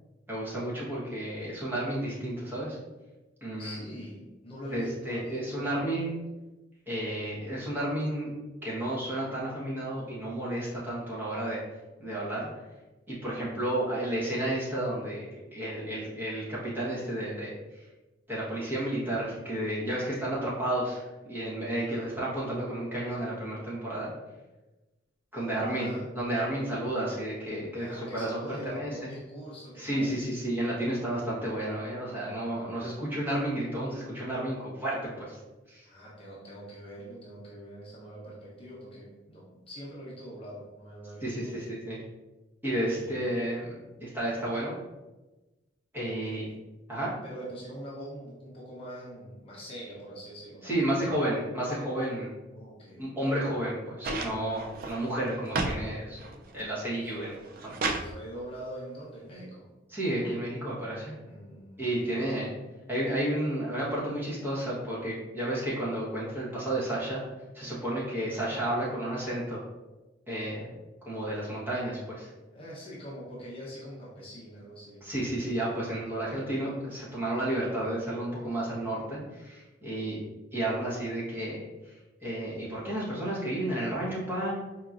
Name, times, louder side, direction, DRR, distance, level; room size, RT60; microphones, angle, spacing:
voice 1, 0.3-2.8 3.4-3.8 4.7-6.2 6.9-8.3 8.6-11.6 12.0-12.5 13.1-15.2 15.5-17.5 18.3-24.1 25.3-28.9 29.8-35.4 35.7-35.9 41.2-42.0 42.6-43.7 44.0-44.7 45.9-46.4 46.9-47.1 50.6-52.3 53.0-56.2 56.5-57.3 57.6-57.7 59.9-61.1 61.8-62.5 62.9-67.2 67.5-69.6 70.3-70.7 71.0-72.3 75.0-80.2 80.5-81.7 82.2-84.5, right 1 dB, 10° right, -8 dB, 1.1 m, -32 dB
voice 2, 3.6-5.8 13.1-13.6 21.9-22.2 25.6-26.1 27.8-30.1 35.8-41.6 43.0-43.3 46.1-46.5 47.2-51.2 52.4-53.3 57.0-57.3 58.0-59.7 61.2-62.3 68.3-68.6 72.5-75.0, equal, 30° left, -6 dB, 0.8 m, -44 dB
sound 1, 54.0-55.8 56.2-56.7 57.2-58.1 59.3-59.4, right 3 dB, 50° right, 0.4 m, -32 dB
4.6 x 2.8 x 2.4 m, 1.1 s
head